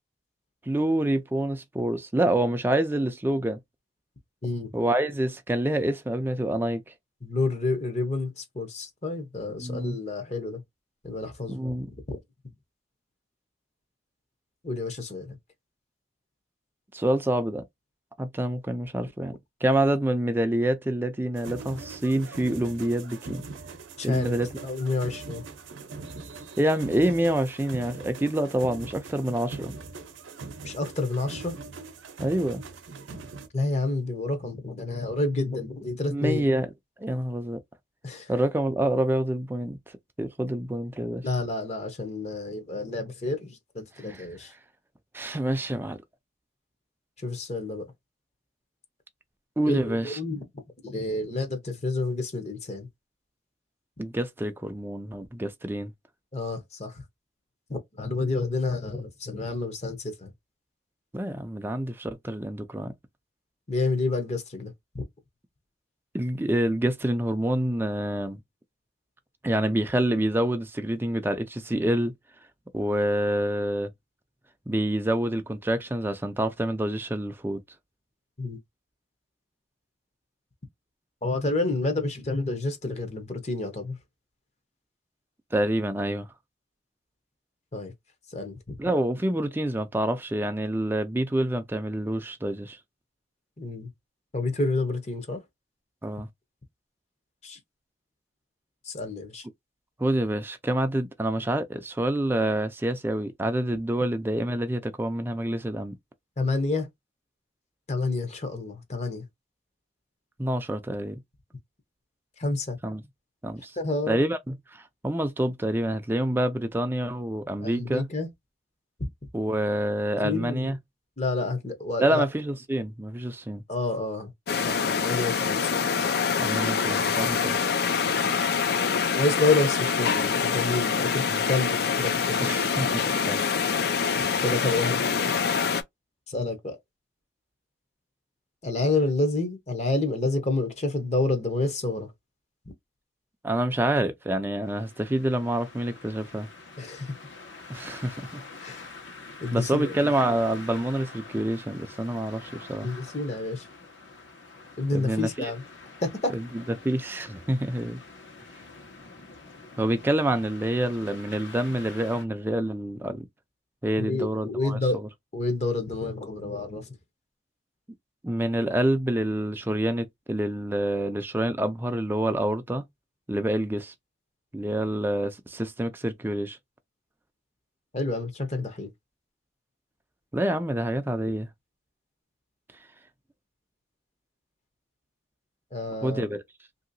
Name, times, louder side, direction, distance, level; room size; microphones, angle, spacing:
voice 1, 0.7-3.6 4.7-6.8 9.6-10.0 11.5-11.9 16.9-17.6 18.2-23.5 24.0-24.5 26.6-29.8 32.2-32.6 36.1-36.7 37.0-37.6 38.3-39.8 40.2-41.2 44.1-44.3 45.1-46.0 49.6-50.2 54.0-55.9 61.1-62.9 66.1-68.4 69.4-72.1 72.7-73.9 74.7-77.6 85.5-86.3 88.8-92.8 96.0-96.3 100.0-106.0 110.4-111.2 112.8-113.0 113.4-113.8 114.1-118.1 119.3-120.8 122.0-123.6 126.4-127.5 131.3-131.4 132.4-133.4 143.4-146.5 147.7-148.4 149.5-152.9 154.9-155.5 156.3-156.4 156.8-158.0 159.8-163.2 163.8-165.1 168.2-172.9 173.3-173.9 174.5-176.6 180.3-181.5 186.0-186.4, right 1 dB, 10° right, 0.4 m, -27 dB
voice 2, 7.2-10.6 11.0-11.6 12.1-12.2 14.6-15.4 24.0-25.4 30.6-31.6 33.5-36.4 38.0-38.3 41.2-44.5 47.2-47.9 49.7-50.5 50.8-52.9 56.3-57.0 57.7-60.3 63.7-65.0 78.4-78.6 81.2-84.0 87.7-87.9 88.3-88.8 93.6-93.9 94.3-95.4 97.4-97.6 98.8-99.5 106.4-106.9 107.9-109.2 112.4-112.8 113.8-114.3 117.6-118.3 119.0-119.1 120.2-120.7 121.2-122.2 123.7-124.3 124.6-125.7 127.2-127.3 129.2-132.5 134.1-135.4 136.3-136.8 138.6-142.1 146.8-147.1 148.6-148.8 149.4-150.1 152.8-153.7 154.8-155.6 156.0-156.4 164.0-165.0 165.3-166.9 177.9-178.9 185.7-186.3, left 2 dB, 35° left, 0.8 m, -29 dB
sound 1, 21.3-33.5, right 3 dB, 80° right, 0.6 m, -41 dB
sound 2, 124.5-135.8, left 6 dB, 55° left, 0.4 m, -25 dB
sound 3, 144.6-162.2, left 3 dB, 70° left, 1.2 m, -46 dB
3.0 x 2.8 x 2.6 m
head